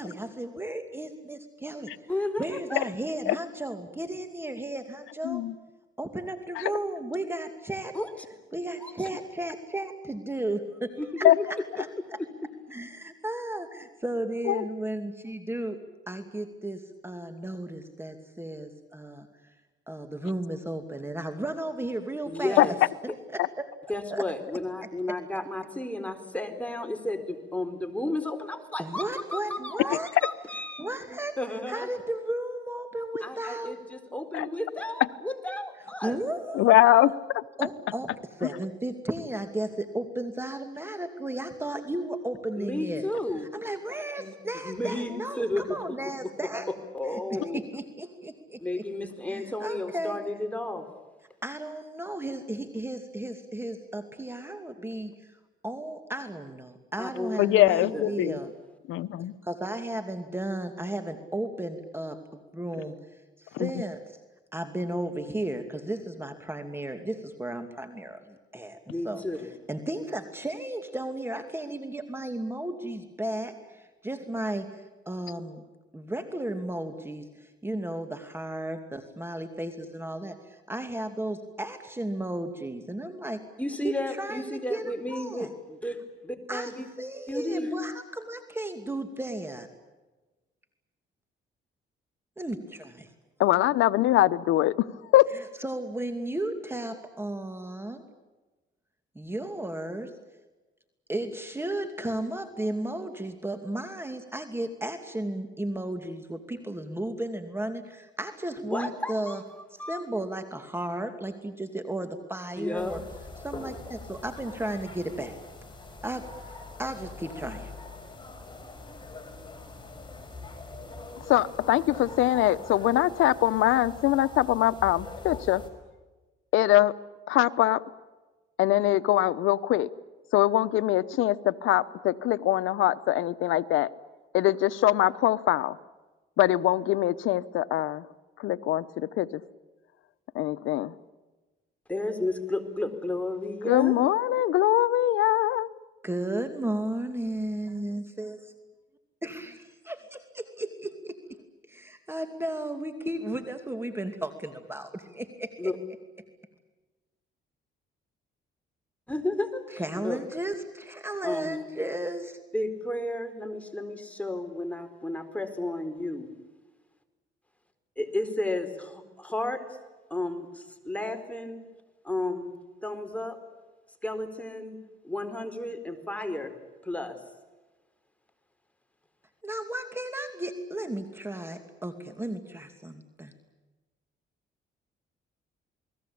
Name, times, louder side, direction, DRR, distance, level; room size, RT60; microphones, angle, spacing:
voice 1, 0.0-1.9 2.4-5.4 6.0-7.9 8.5-11.9 12.7-15.8 16.1-19.3 19.9-22.7 23.3-23.7 24.1-24.2 28.8-30.1 30.8-31.4 31.7-33.8 36.0-36.6 37.6-38.1 38.4-43.0 43.5-46.7 47.1-48.6 49.3-50.2 51.4-55.4 55.6-58.5 59.4-62.9 63.4-64.0 64.5-69.2 69.7-75.6 75.9-83.4 83.8-85.5 86.5-86.7 87.0-89.7 92.4-93.1 95.6-98.0 99.2-100.1 101.1-109.4 109.7-113.0 113.4-115.4 116.0-116.3 116.8-117.7 146.0-148.4 149.2-149.6 149.9-150.0 150.3-151.1 151.7-155.7 159.7-162.4 179.4-183.3, right 1 dB, 10° right, 7 dB, 2.6 m, -34 dB
voice 2, 2.1-2.6 7.9-8.1 8.8-8.9 11.0-11.5 22.2-22.8 23.1-23.2 23.9-29.1 29.3-30.9 31.4-31.9 33.2-36.2 42.6-43.5 44.2-44.3 44.6-45.8 46.9-47.6 48.6-50.9 57.0-57.4 57.7-58.2 68.9-69.5 83.6-86.9 87.3-87.8 108.7-109.4 109.8-110.0 112.6-113.0 141.9-144.0 155.6-155.8 159.1-160.2 161.2-161.7 162.5-166.3 168.0-169.6 170.1-170.5 170.9-171.6 172.0-172.5 172.8-173.4 174.0-174.8 175.0-176.5 176.8-177.2, left 1 dB, 5° left, 6 dB, 4.5 m, -32 dB
voice 3, 5.2-5.5 6.6-6.7 11.2-11.4 14.4-14.6 22.6-22.7 34.3-34.5 36.5-37.4 57.4-58.4 58.9-59.3 63.5-63.7 93.4-94.7 95.1-95.2 121.3-125.6 126.5-126.9 127.3-127.8 128.6-129.9 130.3-133.9 134.3-135.8 136.4-138.1 138.4-139.4 140.3-140.9 143.6-145.7, left 14 dB, 85° left, 14 dB, 1.0 m, -22 dB
sound 1, 112.8-125.7, left 3 dB, 25° left, 6.1 m, -43 dB
29.5 x 20.5 x 8.7 m, 1.2 s
cardioid pair, 90°, 20 cm